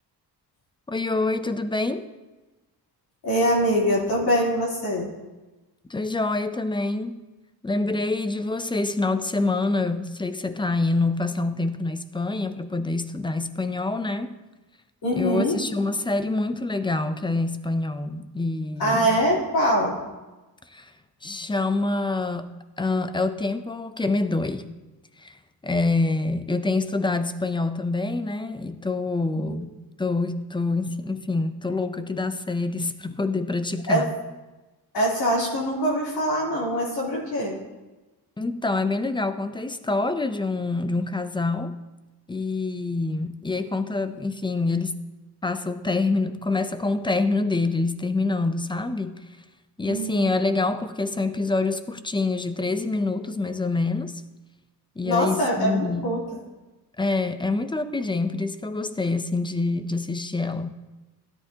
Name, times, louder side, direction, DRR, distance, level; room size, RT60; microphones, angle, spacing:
voice 1, 0.9-2.1 5.9-7.2 7.6-14.4 15.1-19.2 20.7-20.9 21.2-22.5 22.8-24.7 25.2-25.4 25.6-34.1 38.4-41.8 42.3-45.0 45.4-49.3 49.8-54.2 55.0-56.1 57.0-60.7, left 3 dB, 10° left, 10 dB, 0.4 m, -26 dB
voice 2, 3.2-5.1 15.0-15.6 18.8-20.0 29.3-29.5 33.9-34.1 34.9-37.6 49.8-50.3 55.0-56.2, equal, 65° left, -5 dB, 3.4 m, -23 dB
16.5 x 11.0 x 2.8 m, 1.1 s
wide cardioid pair, 150°, 40 cm